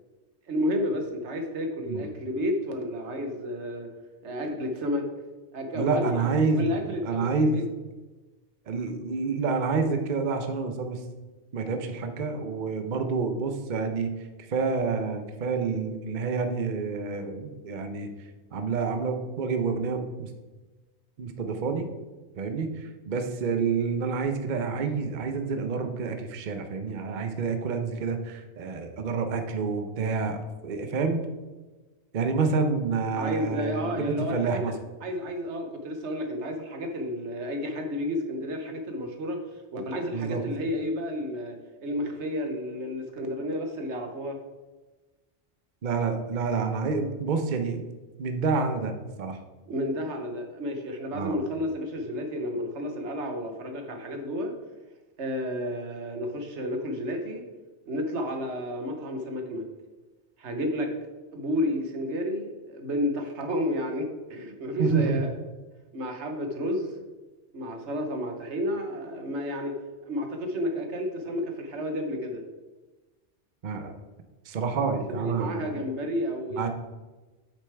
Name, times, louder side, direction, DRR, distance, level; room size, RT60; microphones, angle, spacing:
voice 1, 0.5-3.9 4.2-5.1 5.5-6.1 6.6-7.6 33.2-34.6 35.0-39.4 39.7-44.4 49.7-54.5 55.2-57.4 57.9-59.7 60.4-60.9 61.3-65.3 65.9-67.0 67.5-69.8 70.1-72.4 75.1-76.7, equal, 85° right, 4 dB, 1.4 m, -31 dB
voice 2, 5.7-7.6 8.7-11.0 11.5-14.1 14.4-18.1 18.5-20.3 21.2-21.9 22.3-30.4 30.6-31.2 32.1-34.7 40.1-40.4 45.8-47.8 48.2-49.4 51.1-51.4 64.8-65.2 73.6-73.9 74.5-75.8 76.5-76.7, right 4 dB, 50° right, 7 dB, 0.8 m, -28 dB
8.4 x 6.6 x 3.4 m, 1.2 s
omnidirectional pair, 1.1 m